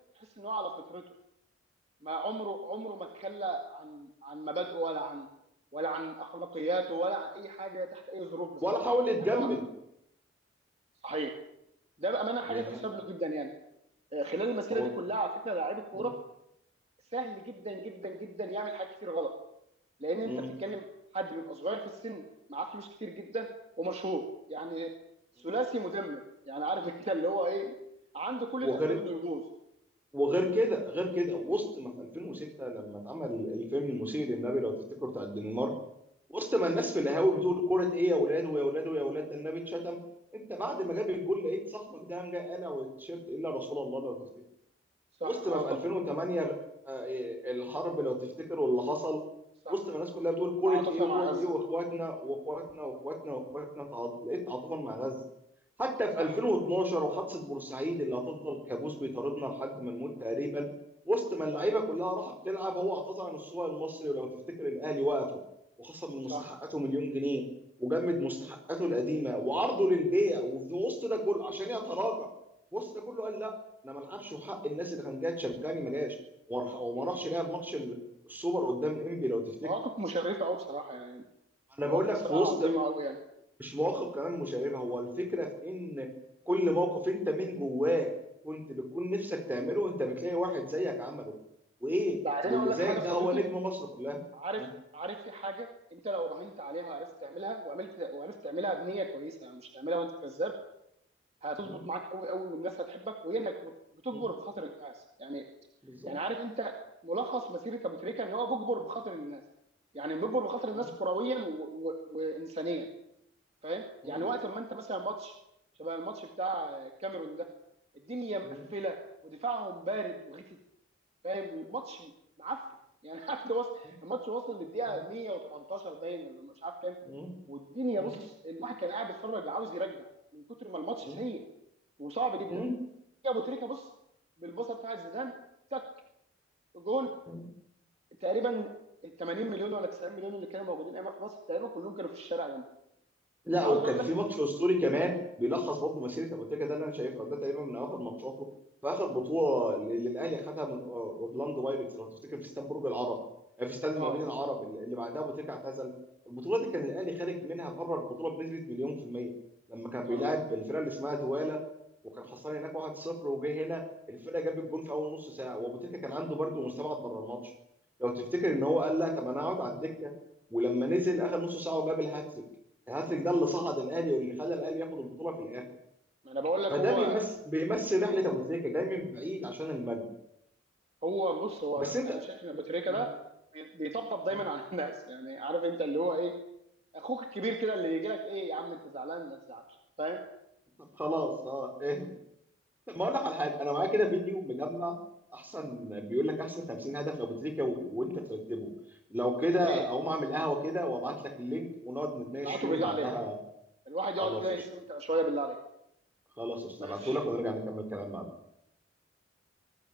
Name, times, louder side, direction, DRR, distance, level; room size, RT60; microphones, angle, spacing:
voice 1, 0.2-1.0 2.0-5.3 5.7-8.8 9.3-9.5 11.0-11.3 12.0-13.5 14.1-16.1 17.1-19.3 20.0-20.3 20.6-20.8 21.1-22.2 22.5-23.5 23.8-24.9 25.4-27.7 28.1-29.4 45.2-45.8 49.7-49.8 50.6-51.4 56.2-56.3 61.6-61.7 66.3-66.5 79.6-81.2 81.9-83.2 92.2-93.4 94.3-94.7 94.9-100.5 101.4-103.7 104.0-105.4 106.0-106.7 107.0-109.4 109.9-112.9 113.6-115.3 115.8-117.5 118.1-119.0 119.2-120.4 121.2-122.1 122.4-122.6 123.0-127.0 127.5-131.4 132.0-132.6 133.2-133.9 134.4-135.3 135.7-135.8 136.7-137.1 138.2-138.7 139.0-142.6 143.6-144.0 154.0-154.2 160.0-160.3 173.6-173.7 176.2-177.2 181.0-183.1 183.5-186.3 186.9-189.6 190.0-190.2 199.6-199.8 202.4-203.1 203.9-205.6 206.8-207.2, right 2 dB, 35° right, 3 dB, 2.1 m, -34 dB
voice 2, 8.6-9.6 12.5-12.8 14.7-14.9 15.9-16.1 20.2-20.5 28.6-29.0 30.1-35.7 36.3-40.0 40.3-44.2 45.2-46.6 46.8-49.2 49.7-55.2 55.8-60.7 61.0-64.3 64.6-65.4 65.8-67.4 67.8-72.3 72.7-73.5 73.8-76.2 76.5-78.0 78.2-79.7 81.8-82.7 83.6-86.1 86.5-88.1 88.4-91.3 91.8-92.2 92.5-94.2 94.6-94.7 101.6-101.8 104.1-104.2 105.8-106.1 110.7-110.9 114.0-114.3 118.4-118.6 127.1-127.3 128.0-128.1 131.1-131.2 132.5-132.7 137.3-137.5 143.5-148.5 148.8-153.2 153.6-155.9 156.3-159.3 159.7-161.6 162.0-167.4 168.0-170.1 170.5-172.4 172.9-175.6 176.7-180.1 181.8-182.2 182.9-183.0 191.0-192.2 192.9-194.9 195.3-198.7 199.1-203.4 204.2-204.4 206.4-208.3, equal, 10° right, 5 dB, 4.5 m, -32 dB
25.0 x 19.0 x 8.8 m, 0.77 s
head